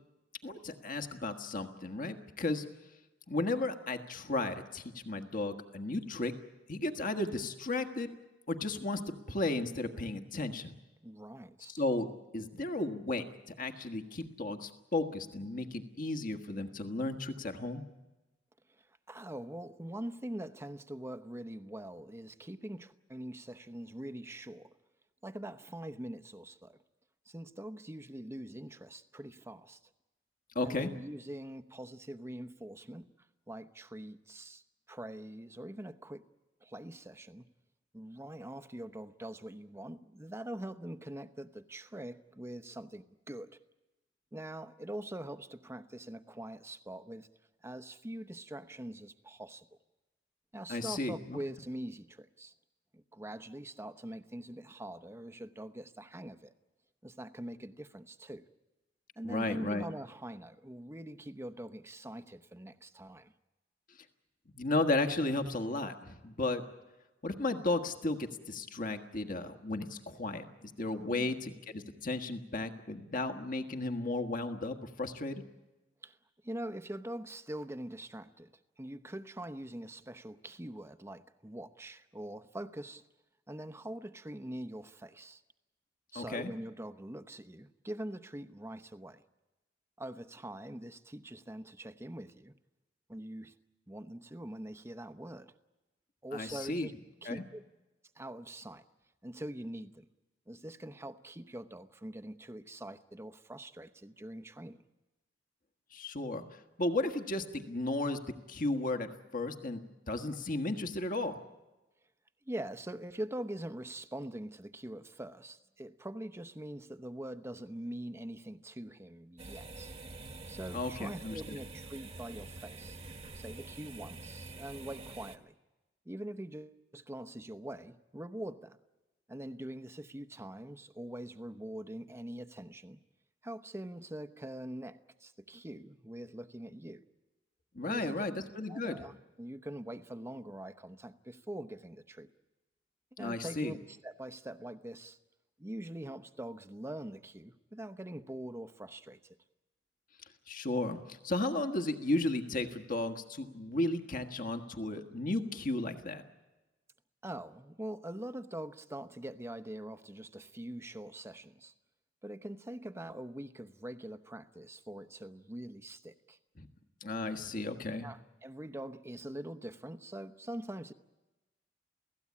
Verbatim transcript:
I wanted to ask about something, right? Because whenever I try to teach my dog a new trick, he gets either distracted or just wants to play instead of paying attention. Right. So, is there a way to actually keep dogs focused and make it easier for them to learn tricks at home? Oh, well, one thing that tends to work really well is keeping training sessions really short, like about five minutes or so, since dogs usually lose interest pretty fast. And then Okay. using positive reinforcement like treats, praise, or even a quick play session right after your dog does what you want, that'll help them connect the, the trick with something good. Now, it also helps to practice in a quiet spot with as few distractions as possible. Now, I start off see. with some easy tricks. Gradually start to make things a bit harder as your dog gets the hang of it, as that can make a difference too. And then Right, ending right. on a high note will really keep your dog excited for next time. You know, that actually helps a lot. But what if my dog still gets distracted uh, when it's quiet? Is there a way to get his attention back without making him more wound up or frustrated? You know, if your dog's still getting distracted, you could try using a special keyword like watch or focus, and then hold a treat near your face. So when your Okay. dog looks at you, give him the treat right away. Over time, this teaches them to check in with you when you want them to and when they hear that word. I Also, just see. keep Okay. it out of sight until you need them, as this can help keep your dog from getting too excited or frustrated during training. Sure. But what if he just ignores the cue word at first and doesn't seem interested at all? Yeah, so if your dog isn't responding to the cue at first, it probably just means that the word doesn't mean anything to him yet. So Okay, try holding understood. a treat by your face, say the cue once, and wait quietly. Even if he ju- just glances your way, reward that. And then doing this a few times, always rewarding any attention, helps him to connect the cue with looking at you. And as Right, he gets right. That's really good. better, you can wait for longer eye contact before giving the treat. I And taking it see. step by step like this usually helps dogs learn the cue without getting bored or frustrated. Sure. So, how long does it usually take for dogs to really catch on to a new cue like that? Oh, well, a lot of dogs start to get the idea after just a few short sessions, but it can take about a week of regular practice for it to really stick. I see. Okay. Now, every dog is a little different, so sometimes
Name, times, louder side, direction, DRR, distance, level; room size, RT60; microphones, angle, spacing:
voice 1, 0.4-2.6 3.3-6.3 6.7-8.1 8.5-9.0 9.3-10.7 11.7-12.1 12.3-17.9 30.5-30.9 50.7-51.4 59.2-59.8 64.5-66.6 67.2-75.4 86.1-86.5 96.3-96.9 97.2-97.4 105.9-106.4 106.8-109.8 110.1-111.4 120.7-121.6 137.7-139.1 143.2-143.7 150.5-156.2 166.6-166.7 167.0-168.1, left 2 dB, 50° left, 6 dB, 1.5 m, -34 dB
voice 2, 11.0-11.7 18.8-24.8 25.2-26.8 27.3-29.8 30.6-33.1 33.5-34.6 34.9-36.2 36.6-37.5 37.9-43.5 44.3-47.3 47.6-49.7 50.5-52.5 52.9-56.5 57.0-58.4 59.2-63.3 71.1-71.3 76.0-76.2 76.4-78.5 78.8-83.0 83.5-85.4 86.1-89.2 90.0-92.5 93.1-93.5 93.9-95.5 96.2-96.9 97.2-97.6 98.2-98.8 99.2-100.1 100.5-104.8 112.5-119.9 120.5-123.0 123.3-125.5 126.1-128.8 129.3-133.0 133.4-137.0 137.8-138.3 138.7-142.3 143.2-145.2 145.6-149.2 157.2-161.7 162.2-166.4 168.0-170.9, right 1 dB, 15° right, 11 dB, 0.9 m, -44 dB
sound 1, 119.4-125.4, right 2 dB, 35° right, 1.4 m, -47 dB
29.0 x 17.0 x 8.6 m, 1.1 s
head